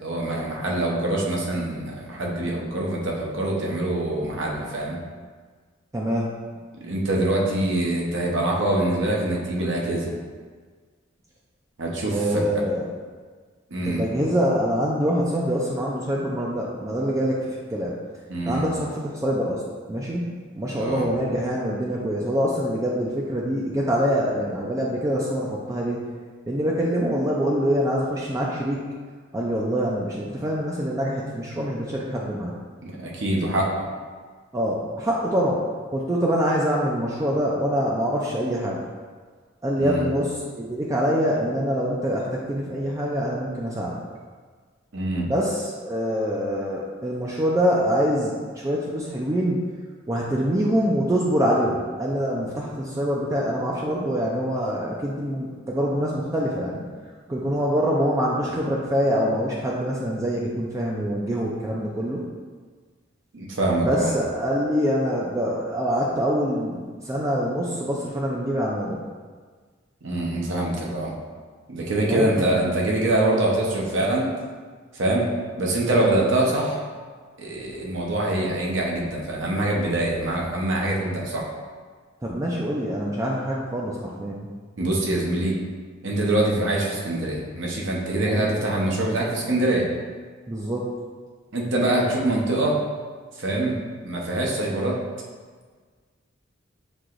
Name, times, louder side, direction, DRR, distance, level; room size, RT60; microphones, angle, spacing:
voice 1, 0.0-5.0 6.8-10.1 11.8-12.5 13.7-14.0 18.3-18.6 20.8-21.1 32.8-33.7 39.8-40.1 44.9-45.3 63.3-64.2 70.0-71.1 71.7-74.3 74.9-75.3 75.6-76.8 77.4-81.5 84.8-85.6 86.0-89.9 91.5-92.8 93.4-93.8 94.0-95.0, right 1 dB, 65° right, -2 dB, 0.8 m, -24 dB
voice 2, 5.9-6.3 12.1-12.9 13.9-17.4 17.7-18.0 18.4-19.6 19.9-20.2 20.5-26.1 26.5-28.8 29.3-32.5 34.5-35.6 35.9-38.8 39.6-43.9 45.2-49.6 50.1-56.9 57.3-62.2 63.8-69.0 72.1-72.5 82.2-84.5 88.3-88.6 90.5-90.8, equal, 15° right, -4 dB, 0.4 m, -25 dB
6.1 x 2.9 x 2.5 m, 1.6 s
head